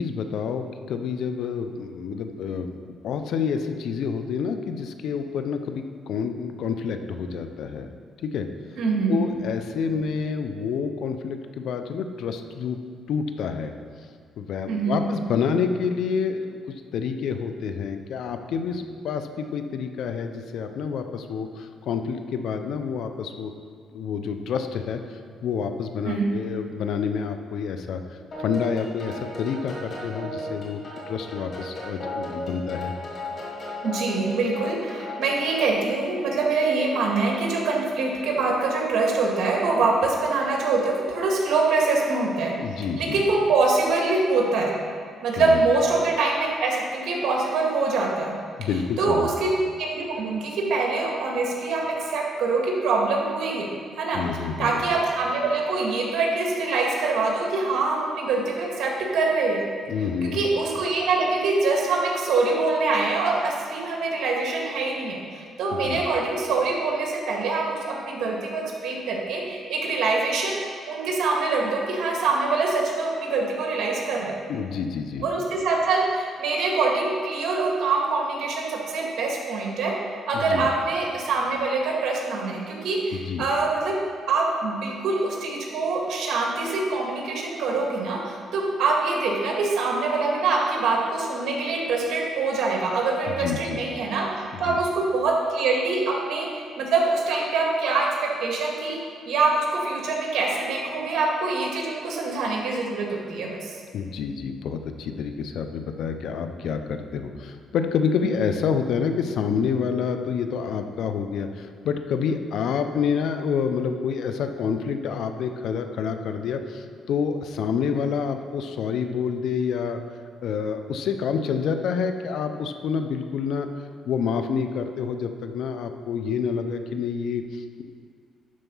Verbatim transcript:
Please बताओ कि कभी जब अ, मतलब अ, बहुत सारी ऐसी चीज़ें होती हैं ना कि जिसके ऊपर ना कभी कॉन कॉन्फ्लिक्ट हो जाता है, ठीक है? तो ऐसे में वो कॉन्फ्लिक्ट के बाद जो ना ट्रस्ट जो टूटता है, वा हुँ, हुँ। वापस बनाने के लिए कुछ तरीके होते हैं। क्या आपके भी स पास भी कोई तरीका है जिससे आप ना वापस वो कॉन्फ्लिक्ट के बाद ना वो वापस वो वो जो ट्रस्ट है, वो वापस बना हुँ, हुँ। के बनाने में आप कोई ऐसा फंडा या कोई ऐसा तरीका करते हो जिससे वो ट्रस्ट वापस अ, ज बनता है? जी, बिल्कुल। मैं ये कहती हूँ मतलब मेरा ये मानना है कि जो कॉन्फ्लिक्ट के बाद का जो ट्रस्ट होता है, वो वापस बनाना जो होता है, वो थोड़ा स्लो प्रोसेस में होता है। जी, जी। लेकिन वो पॉसिबल होता है। हुँ, मतलब हुँ। मोस्ट ऑफ द टाइम मैं कह सकती हूँ कि पॉसिबल हो जाता है। बिल्कुल तो सही। उसके लिए मैं यही बोलूँगी कि पहले ऑनेस्टली आप एक्सेप्ट करो कि प्रॉब्लम हुई है, है ना? हुँ, हुँ, हुँ। ताकि आप सामने वाले को ये तो एटलीस्ट रियलाइज़ करवा दो कि हाँ, हम अपनी गलती को एक्सेप्ट कर रहे हैं। हुँ, हुँ, क्योंकि हुँ। उसको ये ना लगे कि जस्ट हम एक सॉरी बोलने आए हैं और असली में हमें रियलाइज़ेशन है ही नहीं है। तो मेरे जी। अकॉर्डिंग सॉरी बोलने से पहले आप उस अपनी गलती को एक्सप्लेन करके एक रियलाइज़ेशन उनके सामने रख दो कि हाँ, सामने वाला सच में अपनी गलती को रियलाइज़ कर रहा है। जी, जी, जी। और उसके साथ-साथ मेरे अकॉर्डिंग क्लियर और काम कम्युनिकेशन सबसे बेस्ट पॉइंट है, अगर जी, आपने सामने वाले का ट्रस्ट लाना है। क्योंकि जी। अ, मतलब आप बिल्कुल उस चीज़ को शांति से कम्युनिकेशन करोगे ना, तो आप ये देखना कि सामने वाला भी ना आपकी बात को सुनने के लिए इंटरेस्टेड हो जाएगा। अगर वो जी, इंटरेस्टेड जी। नहीं है ना, तो जी। आप उसको बहुत क्लियरली अपनी मतलब उस टाइम पे आप क्या एक्सपेक्टेशन थी या आप उसको फ्यूचर में कैसे देखोगे, आपको ये चीज़ उनको समझाने की ज़रूरत होती है बस। जी, जी, बहुत अच्छी तरीके से आपने बताया कि आप क्या करते हो। बट कभी-कभी ऐसा होता है ना कि सामने वाला तो ये तो आपका हो गया, बट कभी आपने ना अ, मतलब कोई ऐसा कॉन्फ्लिक्ट आपने खड़ा खड़ा कर दिया, तो सामने वाला आपको सॉरी बोल दे या अ, उससे काम चल जाता है कि आप उसको ना बिल्कुल ना वो माफ़ नहीं करते हो जब तक ना आपको ये ना लगे कि नहीं ये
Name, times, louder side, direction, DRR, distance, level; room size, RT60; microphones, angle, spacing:
voice 1, 0.0-7.9 8.2-8.5 9.1-12.8 13.1-13.7 14.4-16.6 16.9-23.5 23.9-25.0 25.4-28.0 28.4-30.8 31.1-32.9 42.6-43.2 45.4-45.6 48.6-49.3 54.1-54.8 59.9-60.4 65.7-66.0 74.5-75.3 80.3-80.7 83.1-83.5 93.3-93.8 94.5-94.8 103.9-120.0 120.4-123.7 124.0-127.8, left 6 dB, 75° left, 7 dB, 0.7 m, -28 dB
voice 2, 8.8-9.2 14.7-15.0 26.0-26.4 33.8-42.5 43.0-44.7 45.2-48.3 48.6-48.7 49.0-49.5 49.8-53.7 54.0-54.2 54.6-59.6 60.2-70.6 70.9-74.3 75.2-84.0 84.3-99.0 99.3-103.8 108.3-108.4, right 3 dB, 70° right, -1 dB, 1.9 m, -24 dB
sound 1, 28.3-35.7, left 1 dB, 45° left, 2.7 m, -35 dB
11.5 x 4.6 x 5.6 m, 2.1 s
cardioid pair, 90°, 0 cm